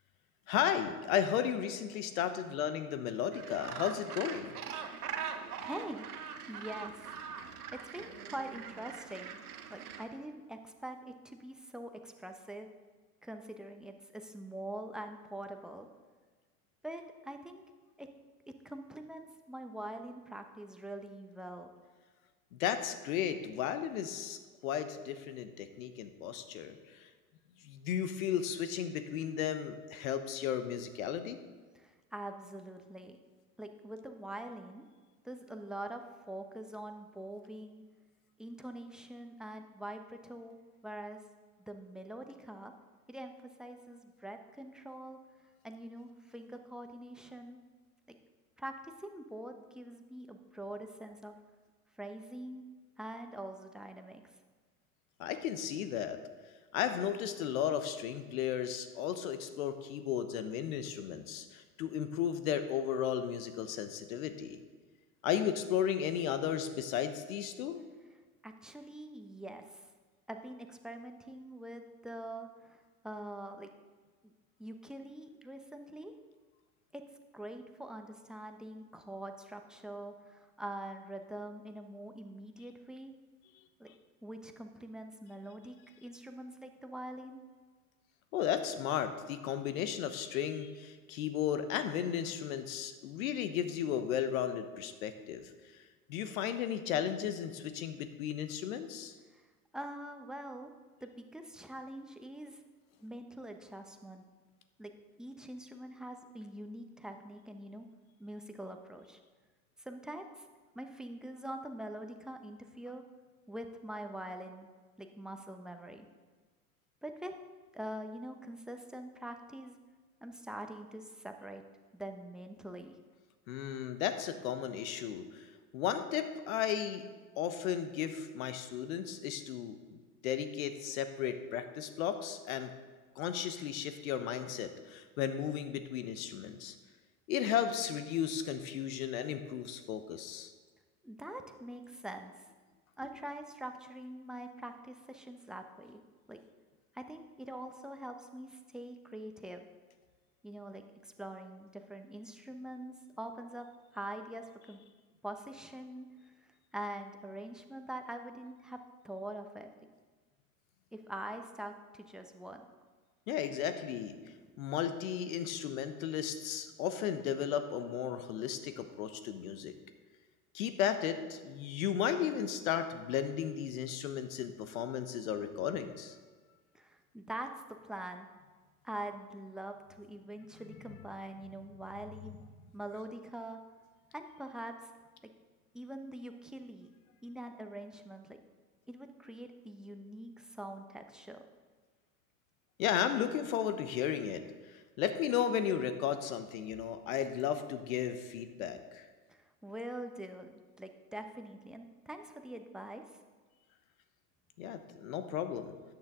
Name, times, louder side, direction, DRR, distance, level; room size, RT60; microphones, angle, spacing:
voice 1, 0.5-4.5 22.5-27.1 27.6-31.4 55.2-56.2 56.7-64.6 65.2-67.8 88.3-95.8 96.1-99.2 123.5-127.1 127.4-132.7 133.1-136.7 137.3-140.5 163.3-169.7 170.5-176.2 192.8-199.1 204.6-205.8, left 9 dB, 65° left, 10 dB, 1.2 m, -34 dB
Gull seagull, 3.3-10.0, right 7 dB, 80° right, 1.1 m, -42 dB
voice 2, 5.3-6.1 6.5-7.1 7.7-9.4 9.7-12.7 13.2-15.9 16.8-17.6 18.0-18.1 18.6-21.7 31.7-33.2 33.6-34.8 35.2-37.8 38.4-40.6 40.8-41.3 41.6-42.7 43.1-45.2 45.6-47.6 48.1-48.2 48.6-51.3 52.0-52.7 53.0-54.2 68.4-69.9 70.3-73.7 74.2-74.3 74.6-76.1 76.9-77.0 77.3-83.1 83.8-83.9 84.2-85.8 86.0-87.4 99.3-99.4 99.7-100.7 101.0-102.6 103.0-104.2 104.8-104.9 105.2-107.9 108.2-109.2 109.8-110.4 110.7-113.0 113.5-114.7 115.0-116.1 117.0-117.3 117.7-119.8 120.2-121.6 121.9-123.0 141.0-142.3 143.0-146.0 146.3-146.4 146.9-149.7 150.4-153.7 153.9-154.8 155.2-156.3 156.7-158.8 159.0-159.7 160.9-162.6 176.7-177.5 177.9-178.3 178.8-182.4 182.7-183.6 184.1-184.9 185.2-185.3 185.7-186.9 187.2-188.4 188.9-191.4 199.3-203.0, right 1 dB, ahead, 5 dB, 1.0 m, -44 dB
13.0 x 9.1 x 3.8 m, 1.4 s
hypercardioid pair, 90°, 44 cm